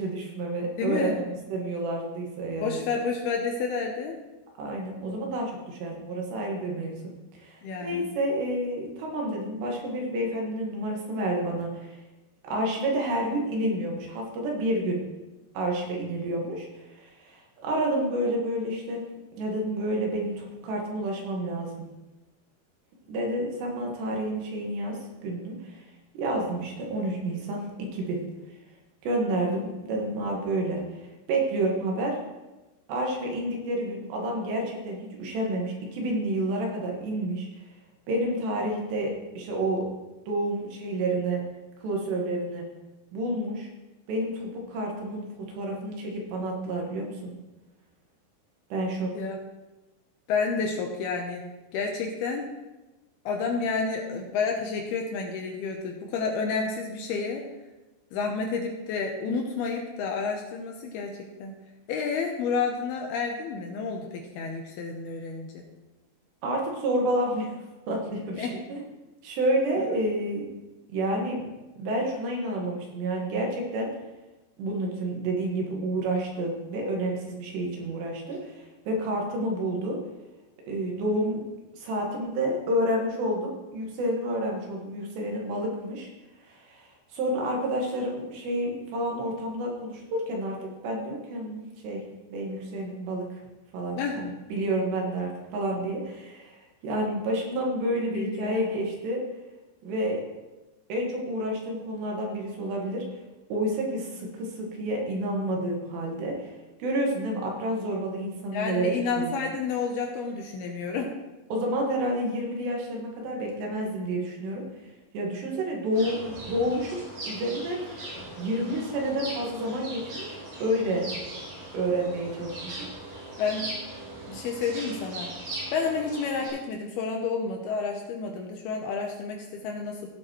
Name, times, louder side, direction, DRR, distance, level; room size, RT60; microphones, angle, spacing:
voice 1, 0.0-2.8 4.6-7.1 7.4-11.9 12.4-15.0 15.6-16.7 17.0-19.1 19.4-21.7 23.1-25.7 26.1-28.2 29.0-30.8 31.3-32.2 32.9-37.5 38.1-39.9 40.3-41.4 41.8-42.7 43.1-43.7 44.1-47.3 48.7-49.1 66.4-67.5 67.9-68.8 69.2-70.5 70.9-71.4 71.8-73.9 74.6-80.0 80.7-81.4 81.8-86.1 86.5-92.0 92.3-93.4 93.7-96.6 96.8-99.2 99.8-100.2 100.9-103.0 103.5-106.5 106.8-109.4 111.5-114.6 115.1-118.0 118.4-121.1 121.7-122.9, right 1 dB, 75° right, 0 dB, 3.7 m, -29 dB
voice 2, 0.8-1.2 2.6-4.2 7.6-8.1 49.2-49.4 50.3-51.5 51.7-52.5 53.3-57.4 58.1-61.6 61.9-65.6 68.4-68.6 94.0-94.2 98.1-98.7 108.5-111.1 123.4-123.7 124.3-125.3 125.7-130.1, left 5 dB, 75° left, 2 dB, 2.5 m, -30 dB
sound 1, 115.9-126.5, right 1 dB, 45° right, 5.2 m, -39 dB
17.0 x 7.7 x 3.1 m, 1.1 s
omnidirectional pair, 5.2 m